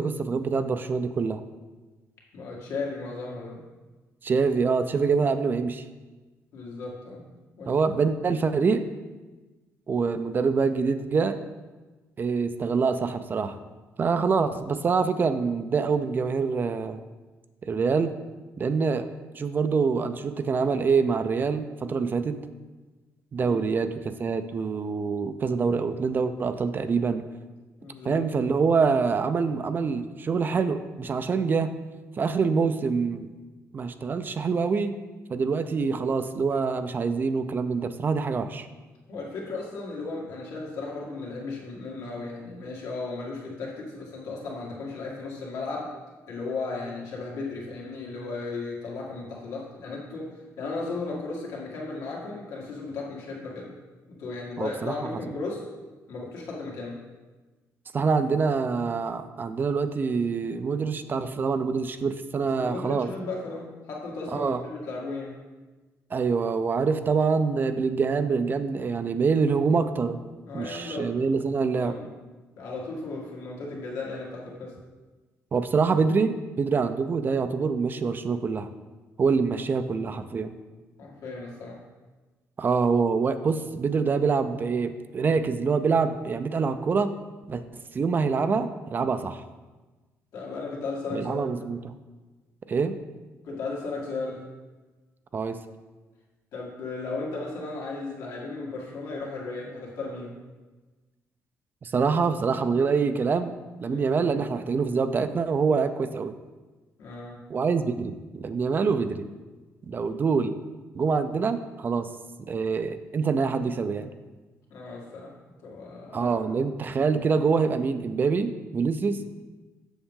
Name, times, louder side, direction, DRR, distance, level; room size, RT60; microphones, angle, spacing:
voice 1, 0.0-1.4 4.2-5.8 7.7-8.8 9.9-11.4 12.2-13.6 14.0-17.0 17.6-18.1 18.6-19.1 19.4-22.4 23.3-27.3 28.0-31.7 32.2-33.3 33.7-35.0 35.3-38.7 54.6-55.1 57.9-63.1 64.3-64.6 66.1-70.2 70.5-72.0 75.5-78.7 79.2-80.6 82.6-87.1 87.5-89.4 91.1-91.9 92.7-93.0 95.3-95.6 101.8-103.5 103.8-106.4 107.5-109.3 109.9-110.6 110.9-112.1 112.5-114.1 116.1-119.5, right 5 dB, 35° right, 10 dB, 0.4 m, -25 dB
voice 2, 2.3-3.6 6.5-7.2 7.6-7.7 23.4-23.7 27.8-28.3 39.1-45.9 46.3-50.3 50.6-53.7 54.2-55.7 56.1-57.0 62.4-65.4 70.4-71.2 71.8-72.0 72.6-74.8 81.0-81.8 90.3-91.5 93.4-94.4 96.5-100.3 103.9-104.1 107.0-107.4 114.7-115.3 115.6-116.3, left 3 dB, 75° left, -3 dB, 2.1 m, -35 dB
7.1 x 6.3 x 3.7 m, 1.2 s
cardioid pair, 115°, 6 cm